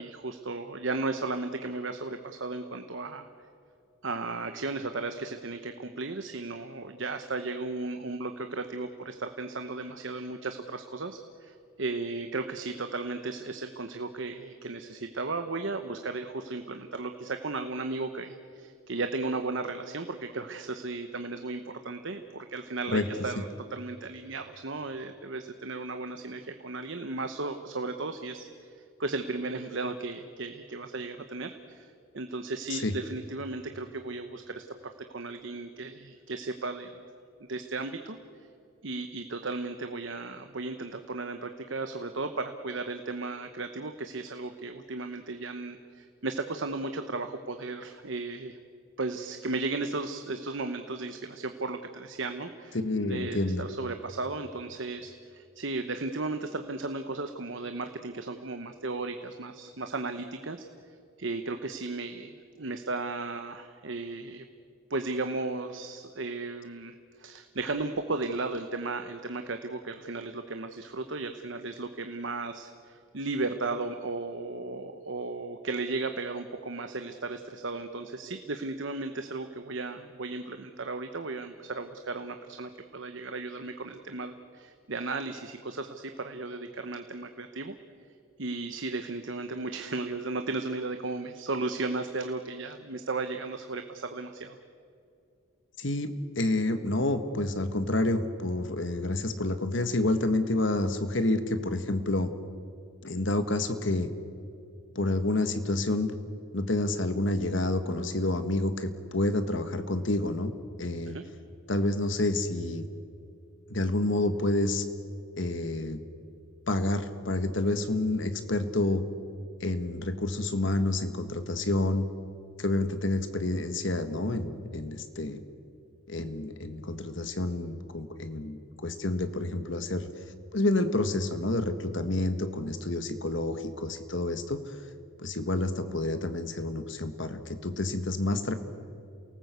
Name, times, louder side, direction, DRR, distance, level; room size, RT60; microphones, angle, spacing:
voice 1, 0.0-3.3 4.0-37.1 37.4-38.2 38.8-48.6 49.0-52.8 53.0-60.7 61.2-64.4 64.9-87.7 88.4-94.6 111.1-111.2, right 3 dB, 60° right, 7 dB, 1.0 m, -35 dB
voice 2, 52.7-53.6 95.8-102.3 103.0-104.1 104.9-106.1 106.5-110.5 110.8-111.2 111.7-112.9 113.7-114.8 115.4-116.0 116.7-119.0 119.6-122.1 122.6-125.4 126.1-130.1 130.5-134.8 135.2-138.5, left 2 dB, 60° left, 9 dB, 1.5 m, -29 dB
28.5 x 18.5 x 8.2 m, 2.5 s
head